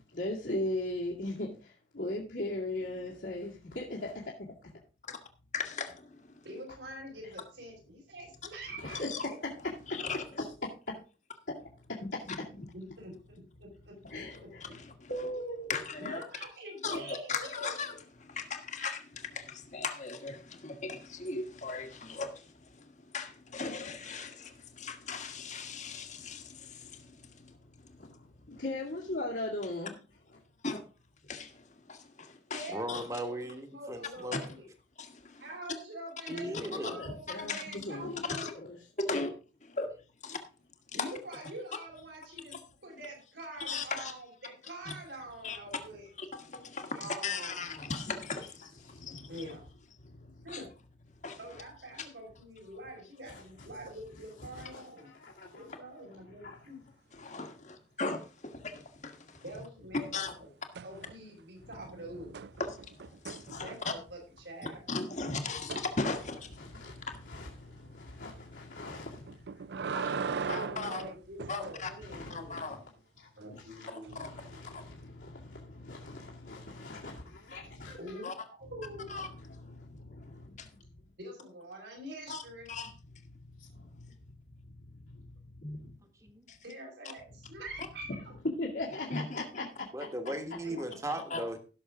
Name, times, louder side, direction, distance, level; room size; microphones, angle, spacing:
voice 1, 0.0-4.7 8.8-9.1 9.4-10.0 10.4-10.5 12.0-12.7 14.1-14.7 15.1-15.7 28.0-29.9 30.3-30.4 36.4-38.2 38.5-38.8 39.1-39.3 47.8-47.9 48.8-49.4 50.0-50.5 53.3-53.8 54.5-55.7 56.1-56.6 57.2-57.4 61.6-61.7 63.3-63.7 66.6-69.6 69.9-70.1 72.0-72.8 73.2-73.3 73.6-78.2 79.3-80.8 83.4-86.0 88.1-90.1, left 1 dB, 70° left, 2.5 m, -40 dB
voice 2, 5.5-6.4 8.9-9.2 9.9-10.2 14.6-15.1 15.7-16.2 16.8-17.9 18.2-27.6 27.8-28.1 28.5-28.6 30.6-30.8 31.3-33.1 35.0-35.4 36.3-36.4 36.8-36.9 37.4-37.6 38.3-38.5 39.1-39.3 39.6-39.9 40.2-40.4 41.0-41.1 42.5-42.6 43.7-44.1 44.8-44.9 45.4-45.6 46.2-49.5 50.5-50.6 51.2-51.6 52.0-52.1 57.1-59.4 60.1-60.3 62.6-63.9 64.9-66.9 70.5-71.0 71.5-71.9 72.3-72.8 73.9-74.3 74.7-74.8 78.2-78.3 79.1-79.3 80.6-80.7 82.3-82.4 82.7-82.9 86.5-86.6 89.1-89.4 91.3-91.4, left 4 dB, 40° left, 1.5 m, -38 dB
voice 3, 6.4-9.0 12.7-14.5 16.0-17.7 32.5-34.7 35.4-38.5 40.9-42.6 42.8-46.1 46.9-47.7 49.0-49.7 50.4-50.7 51.4-55.1 55.5-56.8 59.4-60.5 60.8-62.3 63.6-64.8 70.1-72.6 73.4-74.6 78.0-79.1 81.2-82.7 86.6-88.3 90.6-90.7, right 1 dB, 80° right, 5.2 m, -45 dB
voice 4, 32.7-34.4 36.3-37.0 86.2-86.5 89.9-91.6, right 1 dB, 15° right, 1.5 m, -37 dB
sound 1, 60.7-61.4 61.7-64.1 65.7-65.9 69.3-71.8 74.0-74.1, right 5 dB, 65° right, 0.4 m, -38 dB
16.0 x 6.6 x 3.6 m
head